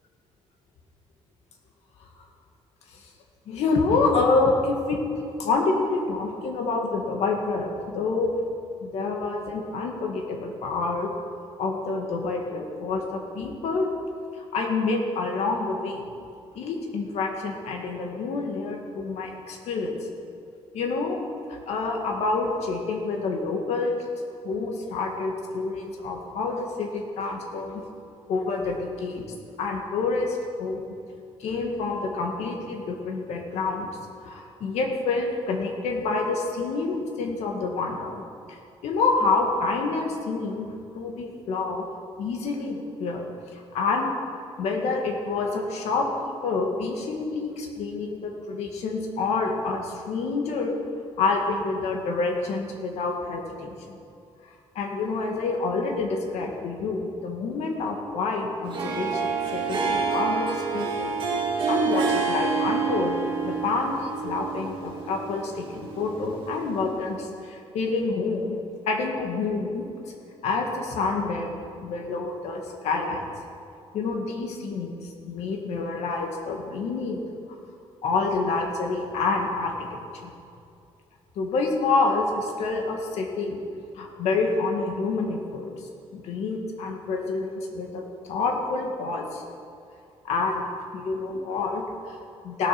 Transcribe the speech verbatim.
You know, uh, if we continue talking about the Dubai trip, so there was an unforgettable part of the Dubai trip was the people I met along the way. Each interaction adding a new layer to my experience. You know, uh, about chatting with the locals who started stories of how the city transformed over the decades, and tourists who came from the completely different backgrounds yet felt connected by the same sense of the wonder. You know how kindness seemed to be flawed easily here, and whether it was a shopkeeper patiently explaining the traditions or a stranger helping with the directions without hesitation. And you know, as I already described to you, the moment of quiet observation settled in harmless people and watching life unfold, the families laughing, the couples taking photos, and workers healing home, adding moods as the sun dipped below the skylines. You know, these scenes made me realize the beneath all the luxury and architecture. Dubai was still a city built on human efforts, dreams, and resilience with a thoughtful pause. And you know what? That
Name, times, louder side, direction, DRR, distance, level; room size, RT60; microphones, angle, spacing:
voice 1, 3.5-5.0 5.4-8.3 8.8-11.1 11.6-13.9 14.3-16.1 16.6-20.0 20.7-21.2 21.5-24.0 24.4-27.8 28.3-29.2 29.6-30.8 31.4-38.2 38.5-41.8 42.2-44.1 44.6-50.8 51.2-54.0 54.4-60.5 60.7-61.1 61.7-63.2 63.4-68.6 68.9-69.9 70.4-71.5 71.8-73.3 73.9-75.0 75.3-77.2 78.0-80.3 81.4-83.6 84.0-85.7 86.1-88.0 88.3-89.4 90.2-92.7, left 3 dB, 80° left, 1 dB, 2.0 m, -28 dB
Harp, 58.6-66.9, right 5 dB, 50° right, 2.0 m, -28 dB
17.0 x 7.6 x 6.1 m, 2.4 s
cardioid pair, 165°, 11 cm